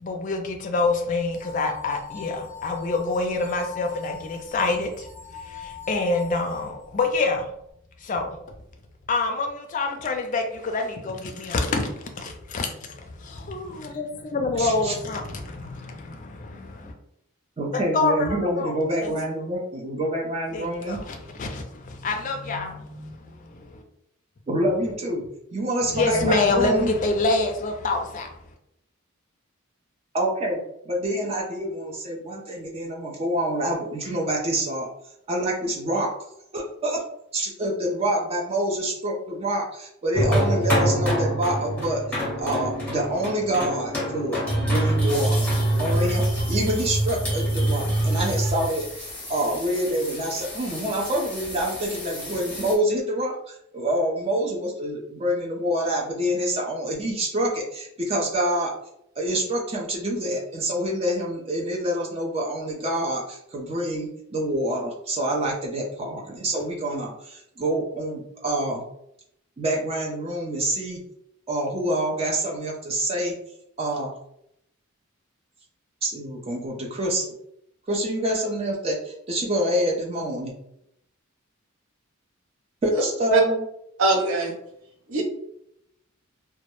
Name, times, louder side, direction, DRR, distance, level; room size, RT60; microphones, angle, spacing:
voice 1, 0.0-7.5 8.0-8.4 9.1-16.9 17.7-19.1 20.5-23.8 25.8-28.4, left 3 dB, 35° left, 4 dB, 0.4 m, -27 dB
sound 1, 1.2-7.1, left 8 dB, 50° right, 0.9 m, -41 dB
voice 2, 14.6-15.0 17.6-21.0 24.5-25.2 25.5-26.9 30.1-30.6 30.9-34.9 35.3-36.1 36.5-37.0 37.3-42.0 42.4-45.5 45.8-58.7 59.2-68.8 69.6-71.0 71.5-73.3 73.8-74.1 76.0-77.2 77.9-80.5 82.8-83.6, right 1 dB, 30° right, -1 dB, 0.4 m, -26 dB
sound 2, 40.1-52.7, right 1 dB, 5° left, 0.7 m, -26 dB
voice 3, 84.0-84.5 85.1-85.2, right 3 dB, 70° right, 1 dB, 0.6 m, -21 dB
2.2 x 2.0 x 2.9 m, 0.77 s
head